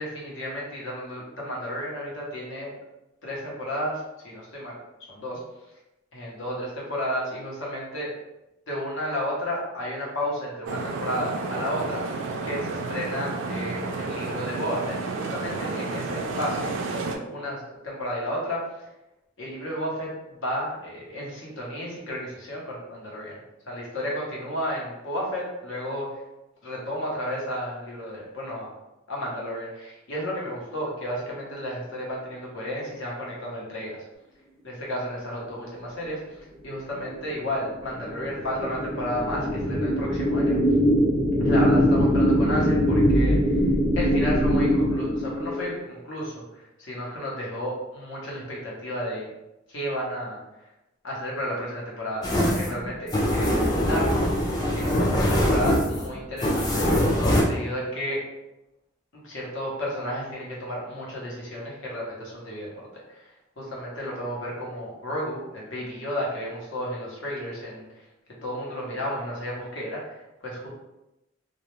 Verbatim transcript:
Definitivamente, y The Mandal- The Mandalorian ahorita tiene tres temporadas, si no estoy mal, son dos, en dos o tres temporadas, y justamente de una a la otra hay una pausa entre una temporada a la otra que se estrena eh, el libro de Boba Fett, y justamente en ese espacio entre una temporada y la otra, el libro de Boba Fett va eh, en sintonía y sincronización con Mandalorian. O sea, la historia continúa en Boba Fett, luego retoma otra vez al libro de, bueno, a, a Mandalorian. Y es lo que me gustó, que básicamente las historias van teniendo coherencia y se van conectando entregas. En este caso, en estas dos últimas series. Y justamente igual, Mandalorian falta una temporada más que estrena el próximo año. La verdad estamos esperando con ansias porque el final fue muy inconcluso, o sea, no fue inconcluso, sino que nos dejó mucho la expectativa de qué van a hacer para la próxima temporada, porque realmente ese arco tiene una próxima temporada muy interesante, debido a que ciertos personajes tienen que tomar muchas decisiones que realmente son de vida y muerte. Justamente lo podemos ver como Grogu, el Baby Yoda que vemos todos en los trailers, en que todo el mundo lo miramos y no sabíamos qué era, pues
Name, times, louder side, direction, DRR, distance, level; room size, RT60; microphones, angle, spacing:
voice 1, 0.0-2.8 3.2-4.7 5.1-5.4 6.1-8.1 8.7-18.9 19.4-23.4 23.7-26.2 26.6-28.7 29.1-34.0 34.6-40.6 41.4-43.7 43.9-49.3 49.7-50.7 51.0-57.2 57.5-58.2 59.1-62.8 63.1-68.0 68.4-70.7, equal, 75° left, -4 dB, 0.8 m, -32 dB
sound 1, 10.7-17.2, right 3 dB, 75° right, 0.3 m, -31 dB
sound 2, 37.0-45.8, equal, 45° left, 0.7 m, -22 dB
sound 3, 52.2-57.4, equal, 20° left, 0.3 m, -23 dB
2.3 x 2.0 x 3.0 m, 0.94 s
head